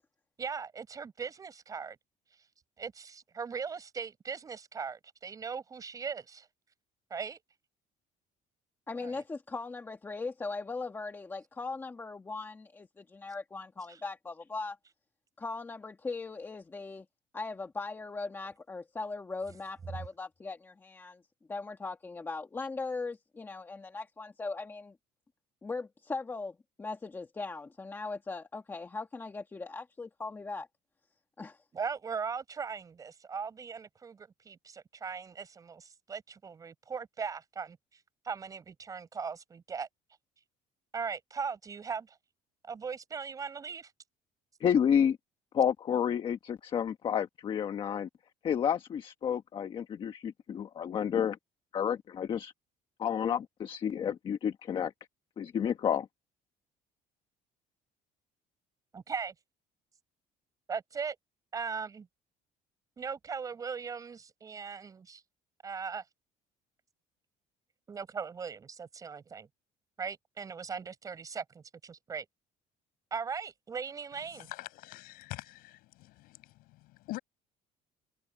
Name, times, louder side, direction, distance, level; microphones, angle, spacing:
voice 1, 0.4-2.0 2.8-6.5 7.1-7.4 9.0-9.2 13.9-14.0 31.7-37.8 38.2-39.9 40.9-42.2 42.6-43.9 58.9-59.3 60.7-61.2 61.5-62.1 63.0-65.2 65.6-66.0 67.9-69.5 70.0-72.3 73.1-74.5, right 5 dB, 25° right, 6.5 m, -39 dB
voice 2, 8.9-14.8 15.4-17.1 17.3-21.2 21.5-24.9 25.6-30.7 31.4-31.6, left 3 dB, 15° left, 1.7 m, -39 dB
voice 3, 44.6-45.2 45.5-48.1 48.4-51.4 51.7-52.5 53.0-54.9 55.4-56.1, left 8 dB, 35° left, 1.3 m, -30 dB
voice 4, 74.5-77.2, left 18 dB, 80° left, 7.2 m, -44 dB
cardioid pair, 175°, 15 cm